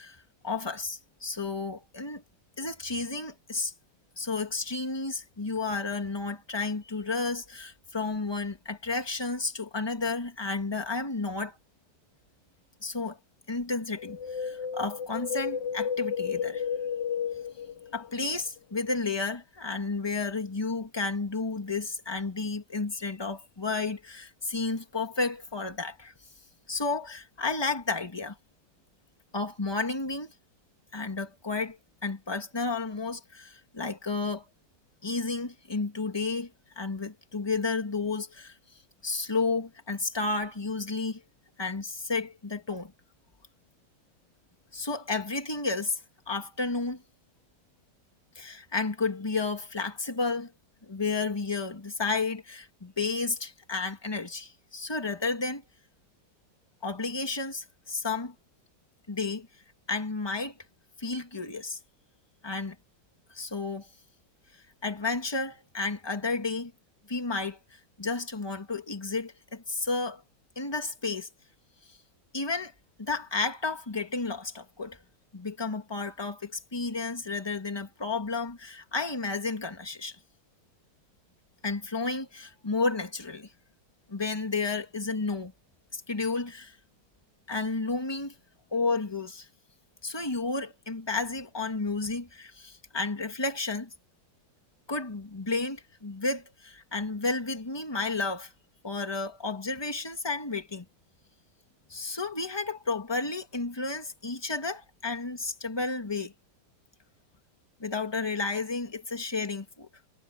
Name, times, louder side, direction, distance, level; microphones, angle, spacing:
voice 1, 0.0-2.2 2.6-3.7 4.2-11.6 12.8-13.2 13.5-16.7 17.9-26.1 26.7-28.4 29.3-30.3 30.9-34.5 35.0-36.5 36.8-38.6 39.0-41.2 41.6-42.9 44.7-47.0 48.4-50.5 50.8-55.6 56.8-58.3 59.1-59.5 59.9-60.6 61.0-61.8 62.4-62.8 63.3-63.9 64.8-66.7 67.1-70.2 70.6-71.3 71.9-72.0 72.3-72.7 73.0-75.0 75.3-80.2 81.6-83.5 84.1-85.5 85.9-86.8 87.5-88.4 88.7-89.5 90.0-93.9 94.9-98.5 98.8-100.9 101.9-106.3 107.8-109.9, left 3 dB, 10° left, 2.0 m, -32 dB
Wind, 14.0-18.3 18.6-18.7, left 7 dB, 60° left, 1.6 m, -32 dB
omnidirectional pair, 2.4 m